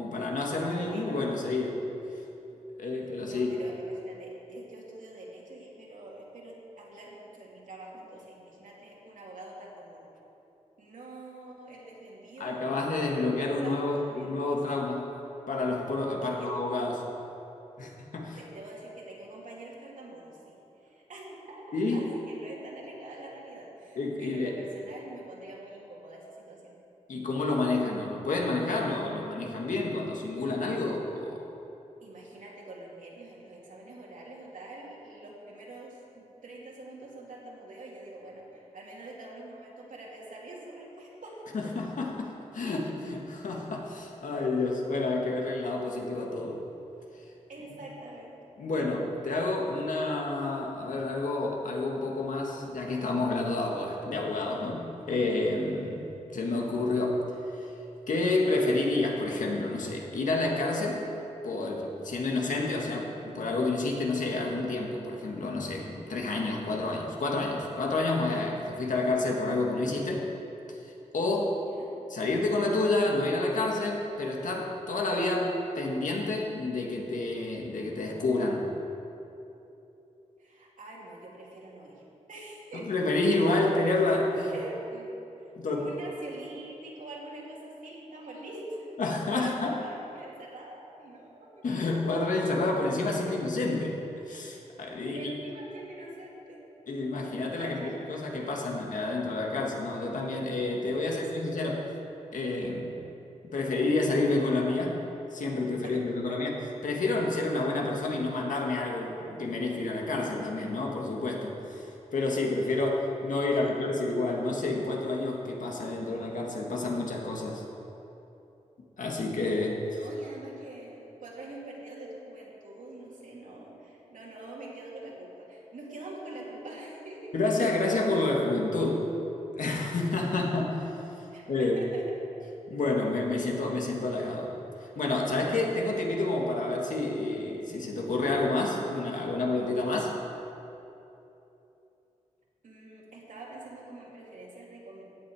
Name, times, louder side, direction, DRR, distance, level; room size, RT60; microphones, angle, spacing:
voice 1, 0.0-1.8 2.8-3.5 12.4-15.1 15.5-17.0 17.8-18.4 21.7-22.1 23.9-24.5 27.1-31.4 41.5-46.6 48.6-56.0 56.3-57.2 57.5-57.7 58.1-61.1 61.4-70.3 70.8-71.6 72.1-78.7 82.7-84.4 85.6-85.9 89.0-89.8 91.6-95.3 96.9-101.8 102.3-102.9 103.4-105.0 105.3-106.5 106.8-111.8 112.1-117.6 119.0-119.8 127.3-129.1 129.5-130.9 131.5-131.9 132.7-140.2, left 2 dB, 85° left, 0 dB, 1.7 m, -29 dB
voice 2, 0.5-1.1 3.2-10.1 10.8-12.8 13.0-14.6 16.2-16.5 18.4-26.8 32.0-41.7 47.5-48.5 71.6-71.9 80.4-82.0 82.3-83.0 84.5-85.1 85.4-85.5 85.7-91.5 93.1-93.4 95.1-96.6 97.6-98.1 101.1-101.4 105.8-105.9 113.5-113.7 119.8-127.3 131.3-132.2 142.6-145.0, right 2 dB, 90° right, -3 dB, 2.6 m, -45 dB
16.0 x 8.6 x 4.8 m, 3.0 s
wide cardioid pair, 135°, 13 cm